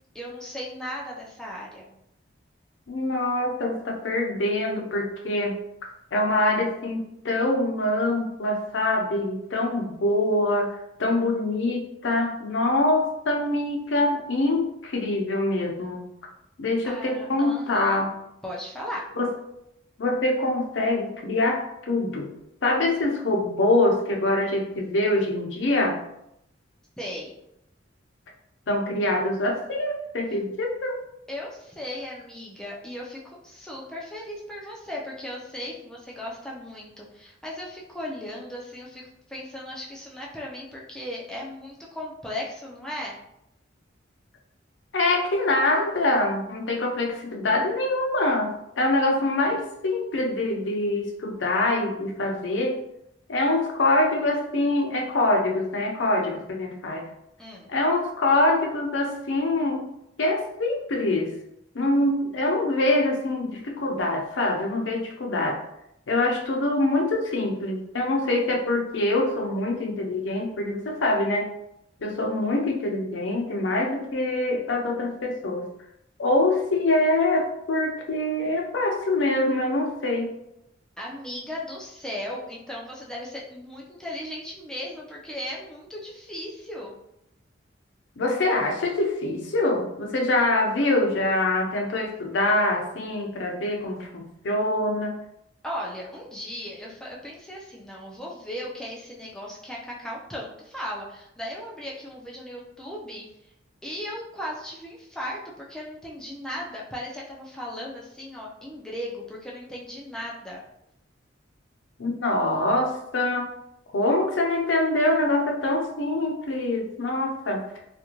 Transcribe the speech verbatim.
Eu não sei nada dessa área. Nossa, você está perdendo, porque é uma área assim tão ampla, sabe? Tão boa, tão bonita. Nossa, amiga, incrível mesmo. Deixa eu te Caramba. Aham. contar. Pode falar. Você você consegue criar tudo. Sabe esses robôs que agora a gente vê hoje em dia? Sei. São criados assim, você acredita? Eu sei, amiga, e eu fico super feliz por você, porque eu sei que você gosta muito. Mas eu fico olhando assim, eu fico pensando, acho que isso não é pra mim, porque é muito complexo, não é? É que nada, não tem complexidade nenhuma. É um negócio mais simples de, de estudar e de fazer. É uns códigos assim, é códigos, né? Códigos que a gente faz. Hum. É uns códigos assim, que é simples. Não, eu não vejo assim dificuldade, sabe? Eu não vejo dificuldade. Eu acho tudo muito simples. Eu não sei se é porque eu sou muito inteligente, porque você sabe, né? Eu sou muito inteligente, mais do que as outras pessoas. Ou se é porque é fácil mesmo, eu não sei. Amiga do céu, então você deve ser muito inteligente mesmo, porque é muito difícil. Você acha difícil? Você já viu, já tentou estudar assim para ver como funciona? Olha, um dia eu, fa- eu pensei assim, não, eu vou ver o que é esse negócio que a Cacau tanto fala. Daí eu abri aqui um vídeo no YouTube e eu quase tive um infarto porque eu não entendi nada. Parecia que estavam falando assim, ó, em grego, porque eu não entendi nada. Nossa, como que você não entendeu? O negócio é tão simples. Nossa.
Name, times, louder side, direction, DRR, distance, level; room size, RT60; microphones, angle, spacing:
voice 1, 0.1-1.9 16.8-18.1 18.4-19.1 27.0-27.3 30.3-30.4 31.3-43.2 57.4-57.7 81.0-86.9 95.6-103.3 103.8-110.6, left 1 dB, 5° left, -4 dB, 0.4 m, -37 dB
voice 2, 2.9-5.6 6.1-16.0 16.6-18.1 19.2-19.3 20.0-22.3 22.6-26.0 28.7-31.0 44.9-52.8 53.3-57.1 57.7-59.9 60.2-61.3 61.7-65.6 66.1-71.5 72.0-75.6 76.2-80.3 88.2-95.2 112.0-113.5 113.9-117.6, left 2 dB, 75° left, 1 dB, 0.5 m, -24 dB
2.4 x 2.2 x 2.9 m, 0.80 s
head